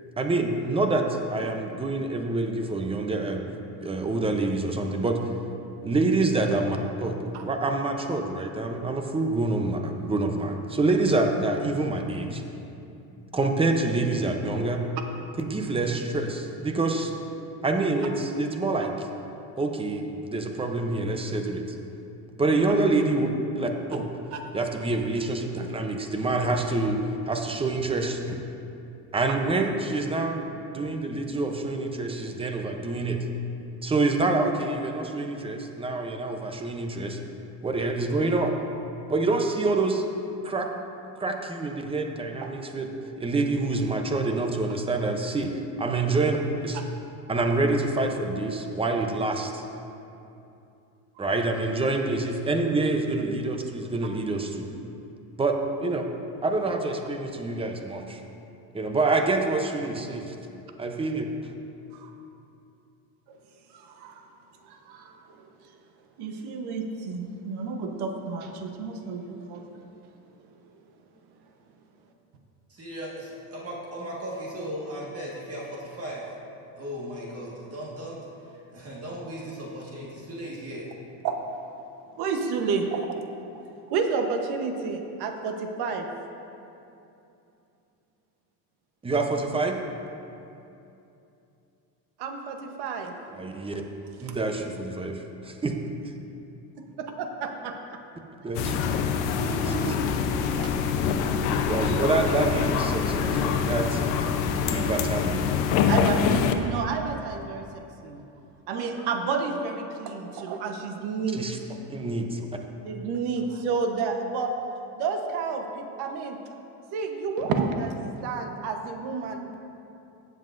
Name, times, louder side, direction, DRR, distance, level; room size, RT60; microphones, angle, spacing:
voice 1, 0.2-3.5 3.8-5.2 5.8-12.4 13.3-14.8 15.4-17.1 17.6-19.1 19.6-21.8 22.4-23.3 23.6-24.1 24.5-28.4 29.1-30.4 30.7-33.2 33.8-37.2 37.6-38.5 39.1-40.0 40.4-40.7 41.2-42.9 43.2-46.8 47.3-49.6 51.2-54.7 55.4-56.1 56.4-58.2 58.7-60.3 60.8-61.3 89.0-89.8 93.3-93.8 94.2-95.8 96.0-96.1 98.4-98.8 99.6-100.0 101.5-104.0 104.7-105.5 111.3-111.6 111.9-112.5, right 2 dB, 15° right, 4 dB, 0.7 m, -26 dB
voice 2, 63.7-64.3 64.6-65.4 66.2-69.7 81.2-81.4 82.2-83.3 83.9-86.1 92.2-93.1 97.0-98.0 99.3-99.9 100.5-100.8 105.9-106.2 106.7-107.7 108.0-108.2 108.7-111.4 112.8-114.5 115.0-116.4 116.9-119.6, right 5 dB, 60° right, 4 dB, 1.1 m, -30 dB
voice 3, 72.7-76.3 76.8-78.2 78.7-80.9, equal, 30° right, -4 dB, 1.7 m, -37 dB
sound 1, 98.5-106.5, left 6 dB, 80° left, 0.8 m, -25 dB
15.5 x 7.7 x 2.6 m, 2.8 s
cardioid pair, 125°, 43 cm